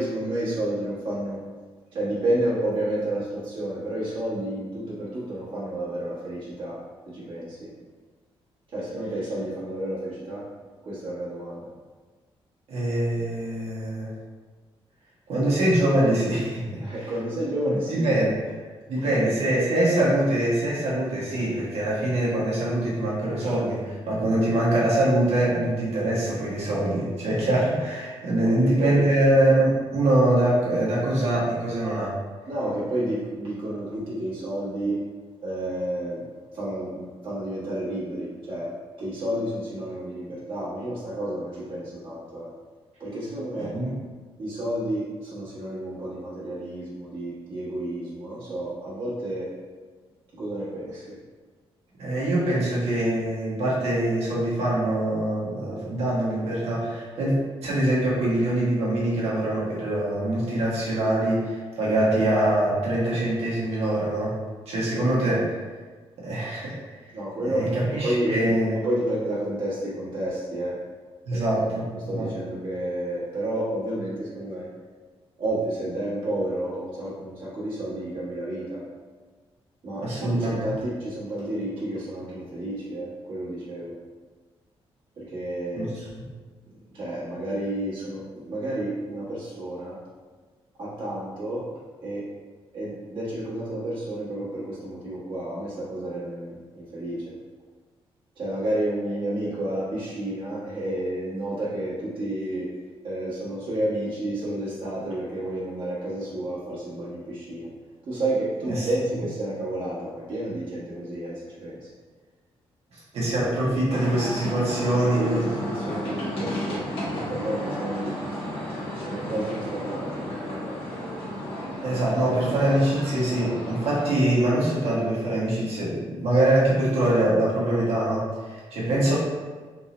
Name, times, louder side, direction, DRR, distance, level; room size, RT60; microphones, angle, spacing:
voice 1, 0.0-1.4 1.9-6.8 7.1-7.7 8.7-10.4 10.8-11.7 16.8-18.1 28.4-29.0 32.5-35.0 35.4-36.2 36.5-38.7 39.0-42.5 43.0-43.7 44.4-49.5 50.3-51.1 67.1-70.8 71.3-71.7 72.0-74.7 75.4-78.8 79.8-83.9 85.2-85.9 86.9-90.0 90.8-91.6 92.0-92.3 92.7-97.3 98.4-102.7 103.0-107.7 108.0-111.9 114.8-114.9 115.1-118.2 119.0-120.8, right 1 dB, 60° right, -10 dB, 1.5 m, -30 dB
voice 2, 12.7-14.1 15.3-17.1 17.9-18.3 18.9-32.1 43.5-43.9 52.0-57.3 57.6-64.4 64.7-65.5 66.2-66.8 67.4-68.7 71.3-72.3 80.0-80.7 85.7-86.1 108.6-108.9 112.9-115.5 121.8-129.2, right 1 dB, 80° right, -6 dB, 1.3 m, -24 dB
sound 1, 113.9-124.1, equal, 60° left, 1.4 m, -32 dB
3.6 x 2.7 x 3.2 m, 1.4 s
cardioid pair, 100°, 10 cm